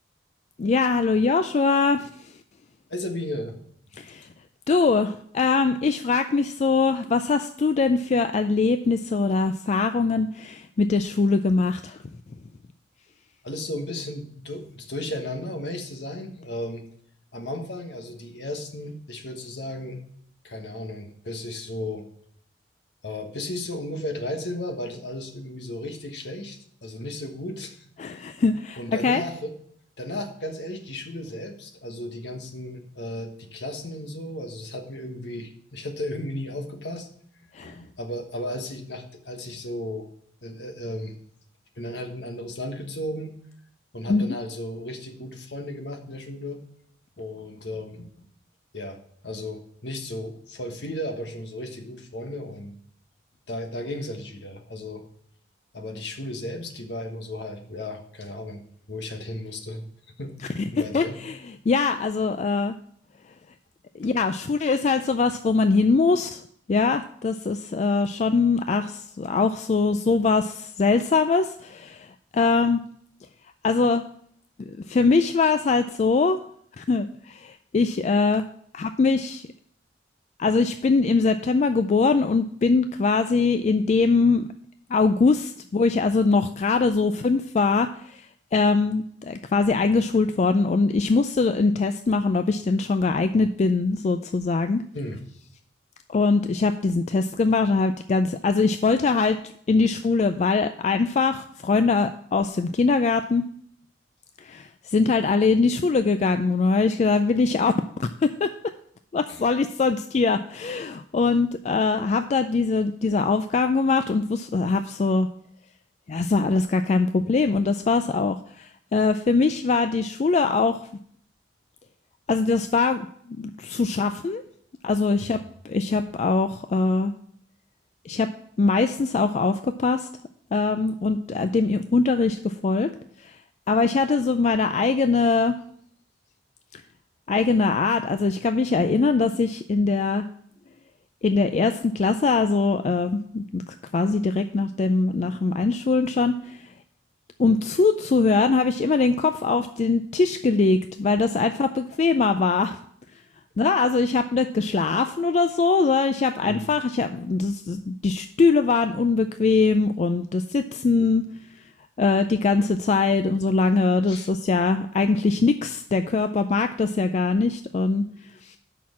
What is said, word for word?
Ja, hallo Joshua. Hi Sabine. Du, ähm, ich frage mich so, was hast du denn für Erlebnisse oder Erfahrungen mit der Schule gemacht? Alles so ein bisschen du durcheinander, um ehrlich zu sein. Ähm, am Anfang, also die ersten, ich würde so sagen, keine Ahnung, bis ich so, äh, bis ich so ungefähr dreizehn war, war das alles irgendwie so richtig schlecht, also nicht so gut. Und Okay? danach, danach, ganz ehrlich, die Schule selbst, also die ganzen, äh, die Klassen und so, also das hat mir irgendwie, ich hatte irgendwie nie aufgepasst. Aber, aber als ich nach, als ich so, äh, äh, ähm, ich bin dann halt in ein anderes Land gezogen und habe dann Mhm. halt so richtig gute Freunde gemacht in der Schule. Und ähm, ja, also nicht so voll viele, aber schon so richtig gute Freunde. Und da, da ging es eigentlich wieder. Also, aber die Schule selbst, die war immer so halt, ja, keine Ahnung, wo ich halt hin musste. Und bei dir? Ja, also äh, ja, Schule ist halt sowas, wo man hin muss. Ja, das ist äh, schon ach, auch so sowas Seltsames. Ähm, also für mich war es halt so, ich äh, habe mich Also ich bin im September geboren und bin quasi in dem August, wo ich also noch gerade so fünf war, ähm, quasi eingeschult worden und ich musste einen Test machen, ob ich denn schon geeignet bin, sozusagen. Hm. Und ich habe diesen Test gemacht und habe die ganze, also ich wollte halt in die Schule, weil einfach Freunde aus dem Kindergarten sind halt alle in die Schule gegangen. Und da habe ich gesagt, will ich auch. Was soll ich sonst hier? Und äh, habe da diese, diese Aufgaben gemacht und habe so, ja, das war alles gar kein Problem. Und das war es auch. Äh, für mich war die Schule auch, also das war zu schaffen. Also ich habe ich hab auch, äh, ich habe meistens auch aufgepasst ähm, und äh, dem Unterricht gefolgt. Aber ich hatte so meine eigene eigene Art. Also ich kann mich erinnern, dass ich in der, in der ersten Klasse, also ähm, quasi direkt nach dem, nach dem Einschulen schon, um zuzuhören, habe ich immer den Kopf auf den Tisch gelegt, weil das einfach bequemer war. Ne? Also ich habe nicht geschlafen oder so, sondern ich habe Hm. einfach, ich hab, das, die Stühle waren unbequem und das Sitzen äh, die ganze Zeit und so lange, das ist ja eigentlich nix. Der Körper mag das ja gar nicht. Und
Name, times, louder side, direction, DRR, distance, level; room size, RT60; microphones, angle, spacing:
voice 1, 0.6-2.1 4.0-4.2 4.7-12.0 28.0-29.2 37.5-37.8 44.1-44.2 60.6-60.7 60.9-61.4 61.7-62.8 64.0-66.4 66.7-72.1 72.3-72.8 73.6-74.0 74.7-76.4 76.8-78.5 78.7-79.5 80.4-84.5 84.9-88.3 88.5-94.8 96.1-99.4 99.7-103.4 104.4-107.7 108.0-108.5 109.1-115.3 116.1-120.8 122.3-124.4 124.8-127.1 128.1-128.3 128.6-130.1 130.5-132.9 133.2-133.3 133.7-135.6 136.7-136.8 137.3-140.2 141.2-143.6 143.9-146.6 147.4-152.8 153.6-161.2 162.0-168.0 168.4-168.6, left 4 dB, 35° left, 9 dB, 0.3 m, -22 dB
voice 2, 2.9-3.5 4.2-4.3 13.4-16.8 17.3-20.0 20.4-22.1 23.0-28.3 28.8-29.5 30.0-37.1 37.6-40.1 40.4-41.2 41.8-43.4 43.9-46.6 47.2-48.1 48.7-49.0 49.2-52.7 53.5-55.1 55.7-58.6 58.9-59.8 60.2-60.3 60.7-61.2 94.9-95.2 109.3-109.4 125.2-125.4 125.9-126.0 156.4-156.7 164.1-164.3, left 1 dB, 70° left, 4 dB, 1.3 m, -34 dB
6.4 x 5.9 x 7.1 m, 0.64 s
head